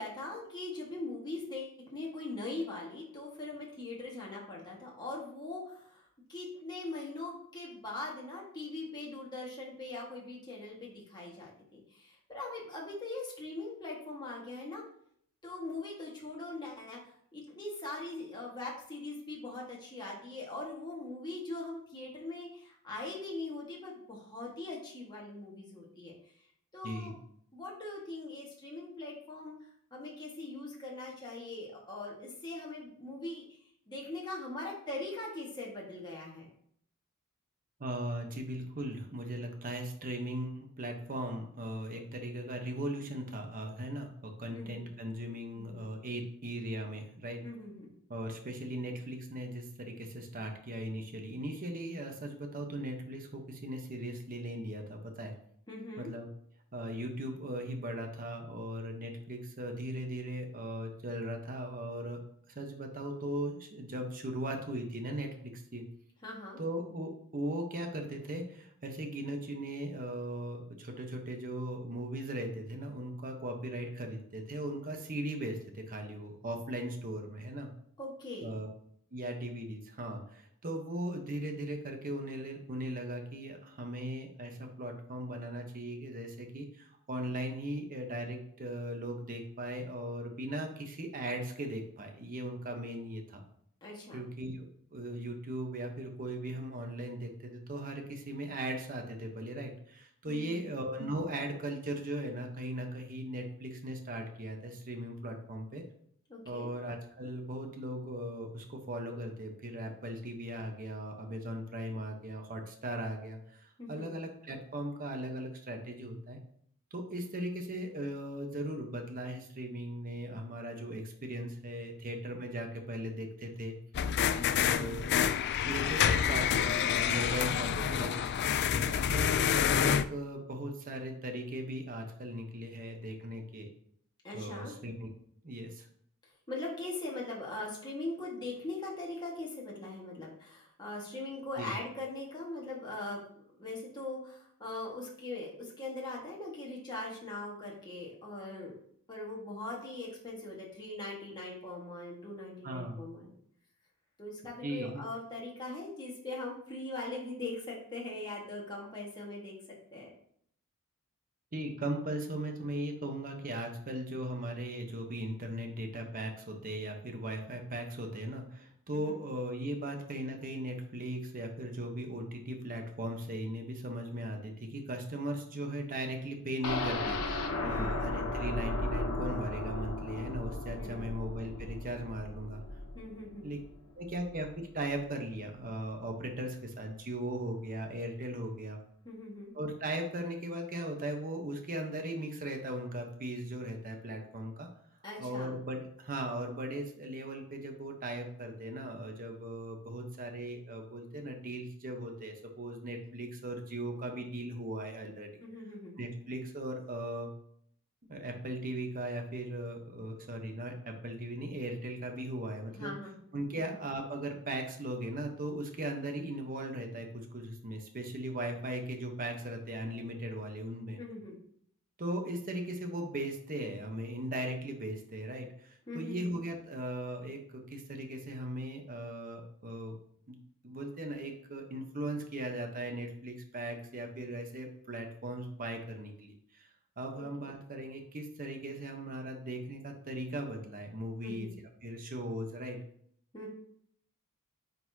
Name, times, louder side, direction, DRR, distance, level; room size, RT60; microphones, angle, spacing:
voice 1, 0.0-14.8 15.4-17.0 17.3-26.2 26.7-27.2 27.5-29.5 29.9-33.4 33.9-36.5 44.5-44.9 45.5-45.8 47.4-47.9 55.7-56.1 66.2-66.6 78.0-78.6 93.8-94.2 100.3-100.7 106.3-106.8 113.8-114.1 124.4-124.7 128.7-129.0 134.2-134.7 136.5-148.7 149.1-153.3 154.2-159.5 159.9-160.1 168.9-169.2 177.6-177.9 180.8-181.1 182.9-183.5 189.0-189.5 195.0-195.6 205.4-206.0 212.7-213.2 213.5-213.7 221.0-221.4 225.9-226.3 237.1-237.2 241.2-241.5 243.3-243.5, left 2 dB, 20° left, -3 dB, 1.5 m, -41 dB
voice 2, 26.8-27.1 37.8-47.4 48.1-55.3 56.0-56.3 56.7-62.2 62.6-65.8 66.6-77.7 78.4-78.7 79.1-93.4 94.1-105.8 106.4-116.4 116.9-123.7 124.6-125.3 125.6-128.2 128.9-133.7 134.3-135.1 135.4-135.9 141.6-141.8 152.6-153.0 154.6-155.0 161.5-182.6 183.4-183.6 184.0-188.8 189.5-194.7 195.2-205.3 206.0-207.3 208.1-213.0 213.3-221.0 222.0-230.0 230.3-230.4 230.6-236.7 237.0-241.5 241.8-242.8, right 1 dB, 40° right, 3 dB, 0.9 m, -38 dB
charlotte silke&cassie, 123.9-130.0, left 8 dB, 50° left, 0.3 m, -28 dB
sound 1, 176.6-184.5 184.9-185.0 185.3-185.4, left 2 dB, 80° left, 0.9 m, -36 dB
9.2 x 4.0 x 2.7 m, 0.64 s
head